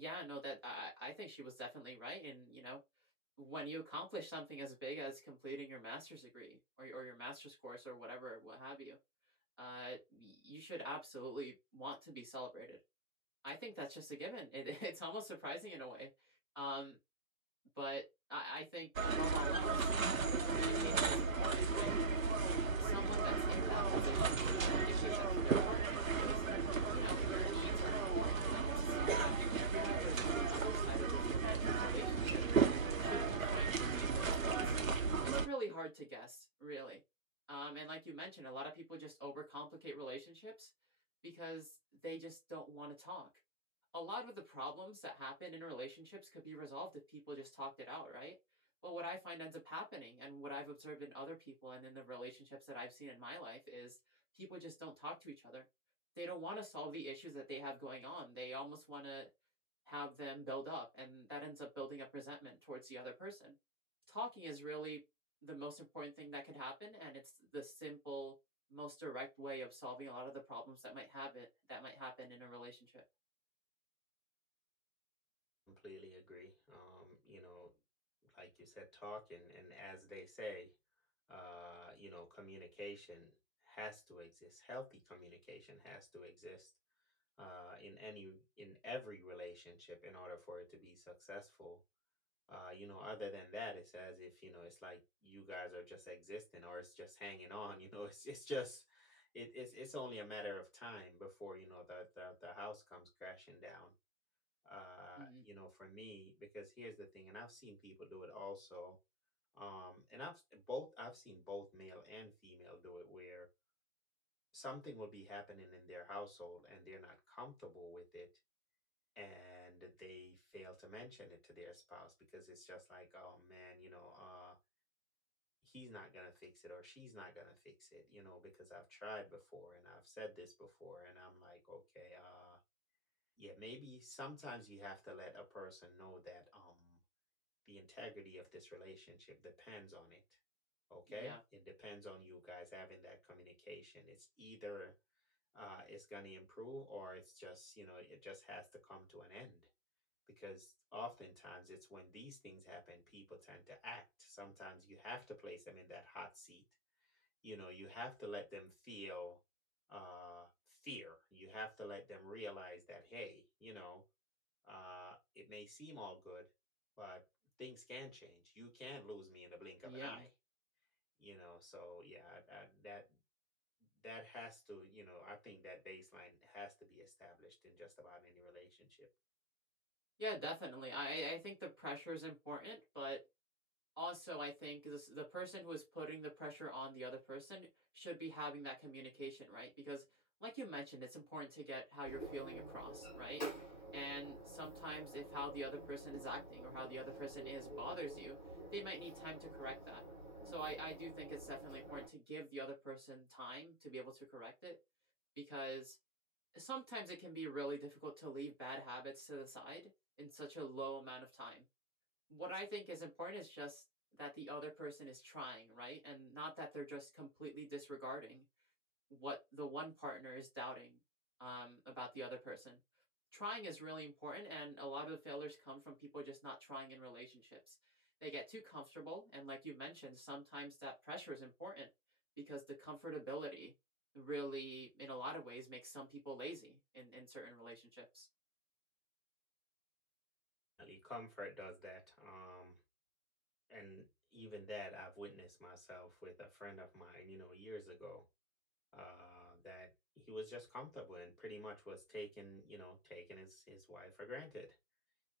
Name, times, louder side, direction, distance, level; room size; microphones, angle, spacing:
voice 1, 0.0-2.8 3.4-9.0 9.6-12.8 13.4-17.0 17.8-19.9 20.3-22.0 22.8-26.4 26.9-29.3 29.7-32.4 32.9-34.7 35.2-37.0 37.5-40.7 41.2-41.7 42.0-43.3 43.9-48.3 48.8-53.9 54.3-55.6 56.2-59.3 59.9-63.5 64.1-65.0 65.4-67.2 67.5-68.4 68.7-73.0 105.2-105.4 141.1-141.4 169.8-170.3 180.2-183.2 184.0-187.7 187.9-190.0 190.4-193.4 193.9-198.4 198.7-200.0 200.4-204.8 205.4-206.0 206.5-209.9 210.2-211.6 212.3-213.8 214.2-218.4 219.1-221.0 221.4-222.8 223.3-227.7 228.2-231.9 232.4-233.7 234.1-238.3, right 1 dB, 20° right, 0.6 m, -47 dB
sound 1, 19.0-35.5, right 5 dB, 75° right, 0.7 m, -35 dB
voice 2, 75.7-77.7 78.2-80.7 81.3-83.3 83.6-86.7 87.4-91.8 92.5-103.9 104.6-109.0 109.5-113.5 114.5-118.3 119.1-124.6 125.6-132.6 133.4-137.0 137.6-140.2 140.9-144.9 145.5-149.6 150.4-156.6 157.4-159.4 159.9-164.0 164.6-166.5 167.0-167.2 167.6-170.3 171.2-173.2 173.9-179.1 240.8-242.8 243.7-248.2 248.9-254.7, left 1 dB, 5° left, 1.3 m, -51 dB
sound 2, 192.1-202.1, right 1 dB, 35° left, 0.8 m, -50 dB
2.9 x 2.1 x 2.7 m
figure-of-eight pair, 165°, 41 cm